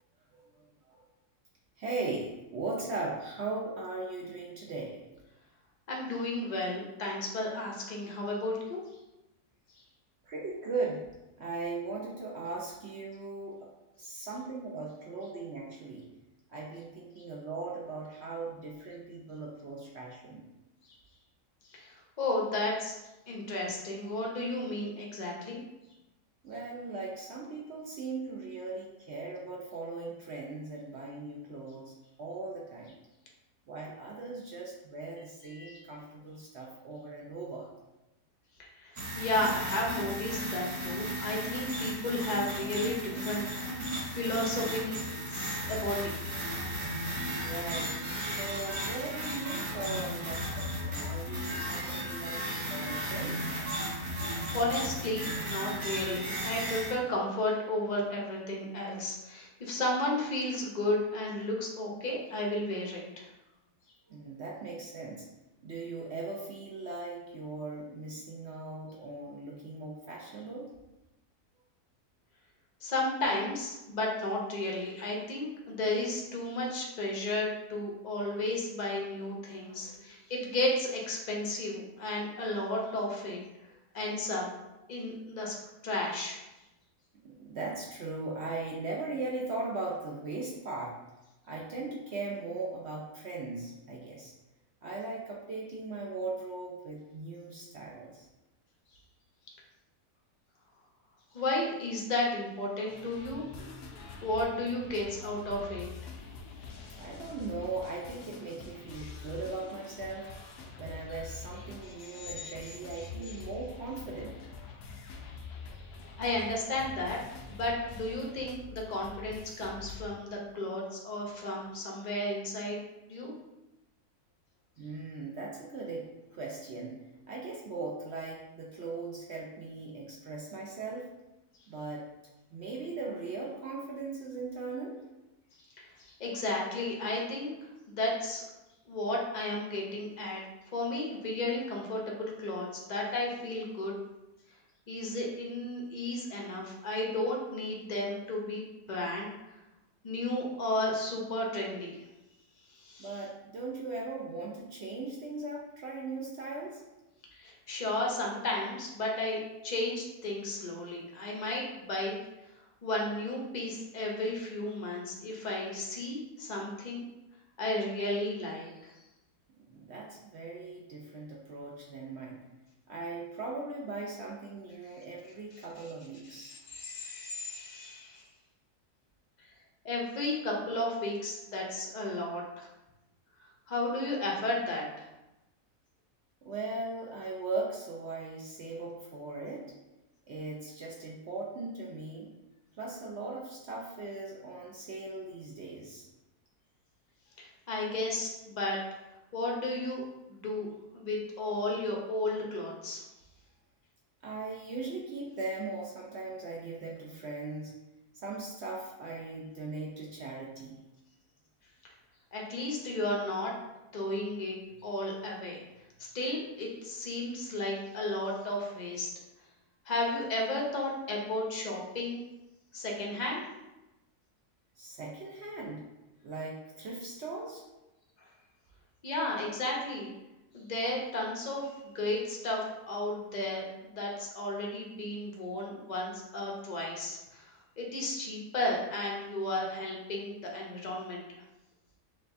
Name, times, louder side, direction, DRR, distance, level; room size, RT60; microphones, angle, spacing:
voice 1, 0.6-1.0 1.8-5.0 10.2-11.0 11.4-13.7 14.0-16.1 16.5-20.4 26.4-32.9 33.7-37.7 47.4-48.0 48.3-53.5 64.1-65.3 65.6-70.7 79.5-80.1 87.2-91.0 91.4-94.3 94.8-98.3 107.0-110.3 110.8-114.4 124.8-126.0 126.3-131.1 131.7-132.1 132.5-135.0 153.0-156.8 169.7-172.4 172.9-176.5 186.4-189.7 190.3-192.3 192.8-196.0 204.2-207.7 208.1-210.8 224.8-225.8 226.2-227.6, right 3 dB, 65° right, -2 dB, 0.7 m, -39 dB
voice 2, 5.9-8.8 21.6-22.9 23.3-25.6 35.5-35.8 38.6-45.0 45.3-46.1 54.1-54.2 54.5-63.3 72.8-83.4 83.9-84.5 84.9-85.5 85.8-86.4 101.3-103.5 104.2-105.9 106.6-107.1 111.8-113.4 116.2-117.2 117.5-122.8 123.1-123.4 135.8-137.5 137.9-138.4 138.9-140.4 140.7-144.0 144.9-149.6 150.0-152.0 152.7-153.2 157.3-162.2 162.8-167.1 167.6-169.0 175.0-175.1 175.8-175.9 176.2-178.2 179.8-182.7 183.7-185.1 197.4-198.8 199.3-200.7 200.9-203.0 212.3-213.5 213.9-214.5 214.8-215.6 216.0-219.1 219.8-222.2 222.7-223.4 229.0-230.1 230.5-241.2, left 2 dB, 45° left, -1 dB, 0.5 m, -33 dB
sound 1, 39.0-56.9, equal, 45° right, 1.3 m, -35 dB
sound 2, 102.9-120.1, left 4 dB, 90° left, 1.1 m, -46 dB
6.3 x 2.3 x 2.6 m, 0.97 s
omnidirectional pair, 1.6 m